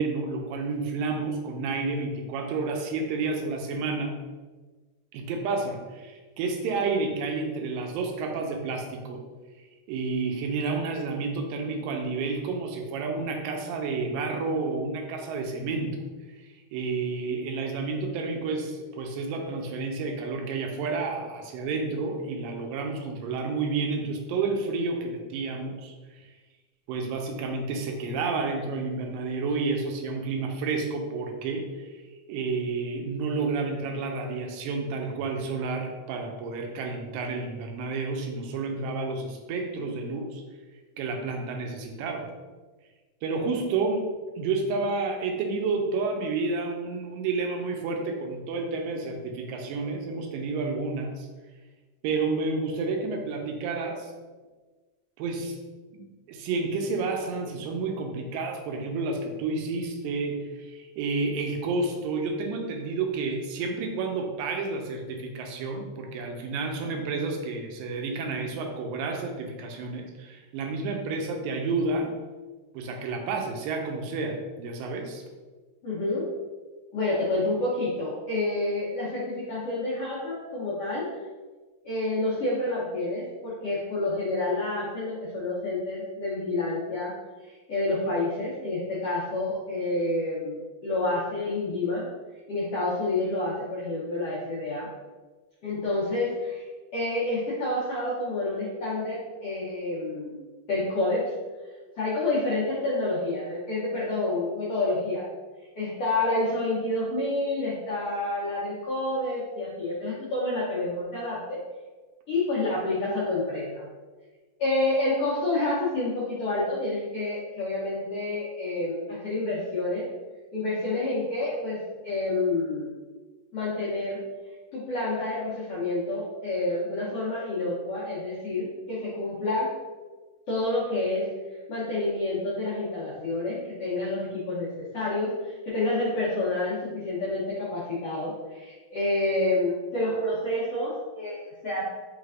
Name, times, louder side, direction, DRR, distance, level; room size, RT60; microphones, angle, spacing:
voice 1, 0.0-4.2 5.1-9.2 9.9-16.0 16.4-26.3 26.9-31.9 32.3-40.4 41.0-42.3 43.2-44.1 44.4-51.3 52.0-54.1 55.2-55.6 55.9-72.1 72.7-75.2, right 3 dB, 85° right, 2 dB, 2.3 m, -30 dB
voice 2, 75.8-76.3 76.9-81.1 81.8-87.1 87.4-92.1 92.5-94.9 95.6-96.6 96.9-100.4 100.7-101.3 102.0-105.3 105.7-111.6 112.3-113.8 114.6-120.1 120.5-122.9 123.5-124.2 124.7-129.7 130.5-131.3 131.7-141.8, left 2 dB, 80° left, -9 dB, 1.3 m, -28 dB
5.2 x 3.3 x 2.4 m, 1.3 s
omnidirectional pair, 3.9 m